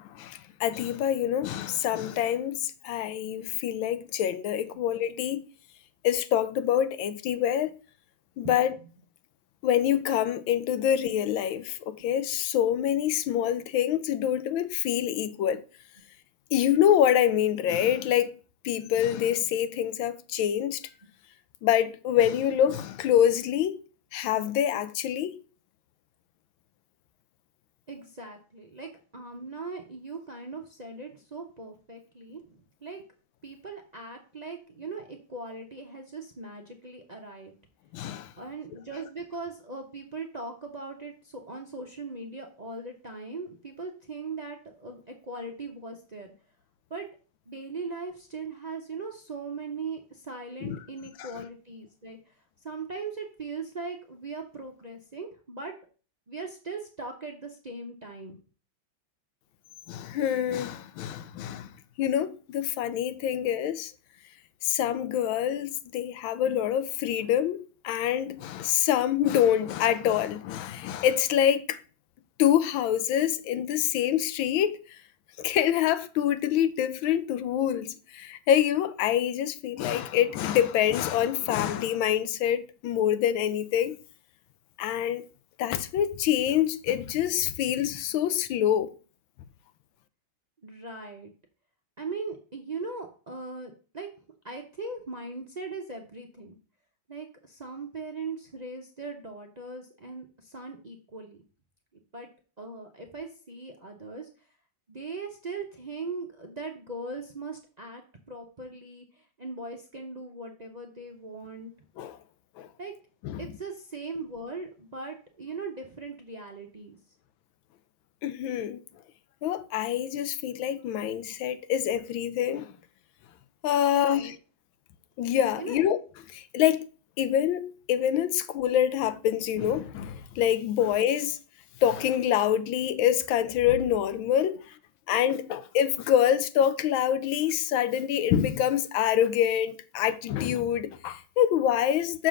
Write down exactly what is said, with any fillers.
Adiba, you know, sometimes I feel like gender equality is talked about everywhere, but when you come into the real life, okay, so many small things don't even feel equal. You know what I mean, right? Like people, they say things have changed, but when you look closely, have they actually? Exactly. Like Amna, you kind of said it so perfectly. Like people act like, you know, equality has just magically arrived. And just because uh, people talk about it so on social media all the time, people think that uh, equality was there. But daily life still has, you know, so many silent inequalities. Like sometimes it feels like we are progressing, but we are still stuck at the same time. You know, the funny thing is, some girls they have a lot of freedom and some don't at all. It's like two houses in the same street can have totally different rules. Like, you know, I just feel like it depends on family mindset more than anything. And that's where change, it just feels so slow. Right. I mean, you know, uh, like I think mindset is everything. Like some parents raise their daughters and son equally, but uh, if I see others, they still think that girls must act properly and boys can do whatever they want. Like it's the same world, but you know, different realities. No, I just feel like mindset is everything. Uh, yeah, You know, you know, like even even in school it happens, you know, like boys talking loudly is considered normal, and if girls talk loudly, suddenly it becomes arrogant attitude. Like, why is that?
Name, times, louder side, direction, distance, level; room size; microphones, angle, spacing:
voice 1, 0.1-5.4 6.0-7.7 8.4-8.8 9.6-15.6 16.5-18.4 18.6-20.8 21.6-23.8 24.1-25.4 37.9-38.3 50.6-50.8 51.2-51.3 59.9-61.7 62.0-63.9 64.6-71.8 72.4-75.0 75.4-84.0 84.8-85.2 85.6-88.9 112.0-112.2 112.6-112.7 113.2-113.4 118.2-118.8 119.4-122.7 123.6-124.3 125.2-126.0 126.3-126.9 127.2-131.4 131.8-134.8 135.1-142.3, left 10 dB, 90° left, 1.4 m, -26 dB
voice 2, 27.9-33.0 33.4-37.6 38.4-46.3 46.9-47.1 47.5-55.7 56.3-58.4 61.1-61.2 63.4-63.5 90.6-91.3 92.0-94.1 94.4-96.6 97.1-101.4 101.9-102.3 102.6-104.5 104.9-111.9 112.8-112.9 113.4-117.0 123.9-124.3 125.6-125.8, right 3 dB, 70° right, 0.4 m, -39 dB
6.5 x 3.8 x 6.3 m
omnidirectional pair, 2.2 m